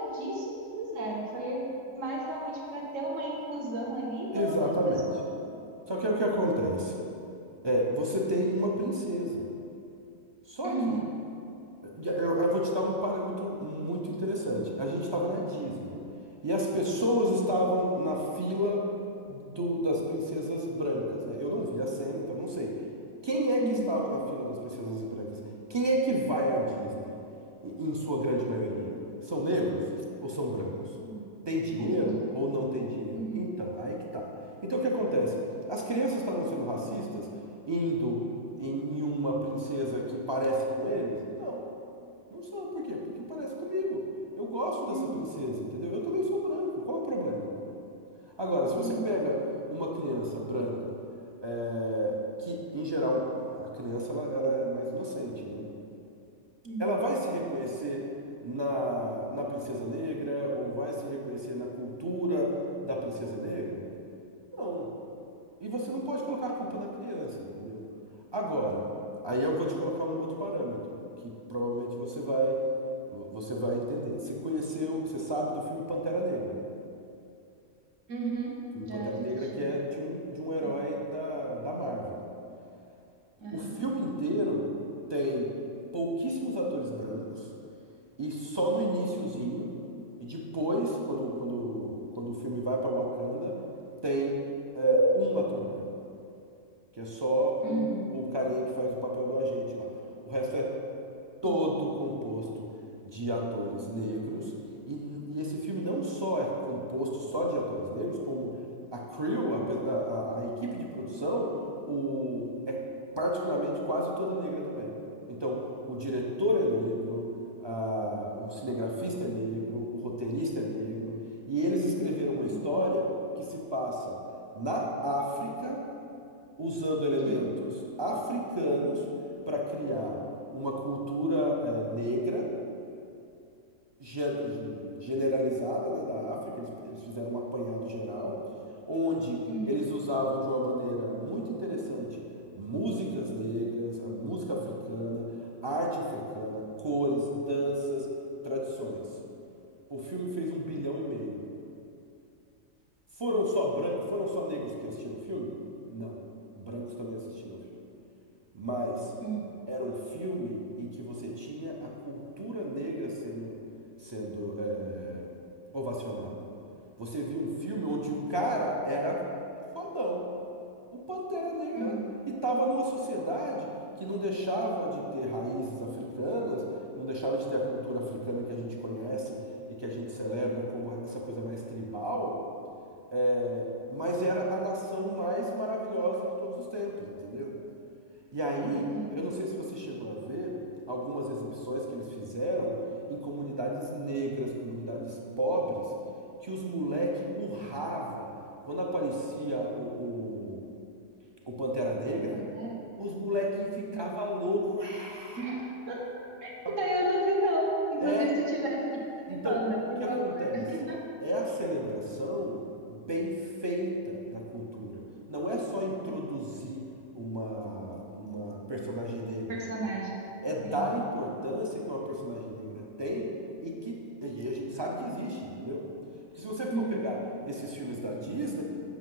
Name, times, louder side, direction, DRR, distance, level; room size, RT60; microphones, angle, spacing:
voice 1, 0.0-1.6 1.9-4.6 4.8-5.2 5.5-5.6 10.6-11.1 23.6-23.9 31.0-31.3 31.8-32.4 33.1-33.5 44.9-45.0 48.8-49.0 56.6-56.9 66.7-66.8 78.1-78.6 78.8-79.3 79.5-79.7 80.6-80.8 83.4-83.7 97.6-98.0 101.4-101.7 122.5-122.6 127.2-127.5 139.5-139.9 159.2-159.6 171.8-172.1 188.9-189.2 202.3-202.7 203.9-204.0 205.4-206.0 206.4-208.9 209.2-210.2 210.7-211.0 216.1-216.2 219.5-220.2 220.6-220.9 226.7-227.0, right 1 dB, 70° right, -2 dB, 1.5 m, -33 dB
voice 2, 4.3-5.1 5.9-7.0 7.6-9.5 10.5-11.0 11.8-16.0 16.4-18.9 19.3-22.8 23.2-25.4 25.7-27.2 27.6-29.9 30.2-30.8 31.5-34.3 34.6-35.4 35.7-37.3 37.7-38.2 38.6-41.6 42.3-44.0 44.4-47.5 48.4-50.9 51.4-55.6 56.8-58.0 58.4-62.5 62.8-63.9 64.5-64.9 65.6-67.8 68.3-68.9 69.2-70.9 71.2-72.6 73.1-76.5 78.7-82.2 83.5-84.7 85.1-85.5 85.9-87.5 88.2-89.7 90.2-93.6 94.0-94.4 94.7-95.9 97.0-99.9 100.2-100.7 101.4-102.7 103.0-104.5 104.9-108.5 108.9-111.5 111.9-112.9 113.2-114.9 115.3-117.3 117.6-121.2 121.5-123.1 123.4-124.2 124.5-125.8 126.6-129.0 129.5-130.2 130.5-132.5 134.0-138.4 138.9-142.2 142.5-145.3 145.6-148.1 148.4-149.1 149.9-151.4 153.2-155.5 155.9-156.2 156.6-157.8 158.5-159.1 159.7-163.6 164.0-165.3 165.7-166.5 167.0-169.2 169.7-170.3 170.9-172.0 172.3-173.7 174.0-176.7 177.0-179.4 179.7-182.4 183.1-187.5 188.3-190.6 190.9-192.8 193.1-195.9 196.4-198.3 198.6-200.6 201.5-202.4 203.0-205.5 206.6-206.7 208.0-208.3 209.3-209.6 210.0-210.6 211.2-212.6 212.9-215.0 215.3-216.9 217.1-219.6 220.4-223.3 223.6-225.8 226.3-228.6, equal, 35° right, -1 dB, 0.4 m, -31 dB
8.0 x 5.5 x 3.8 m, 2.6 s
omnidirectional pair, 1.4 m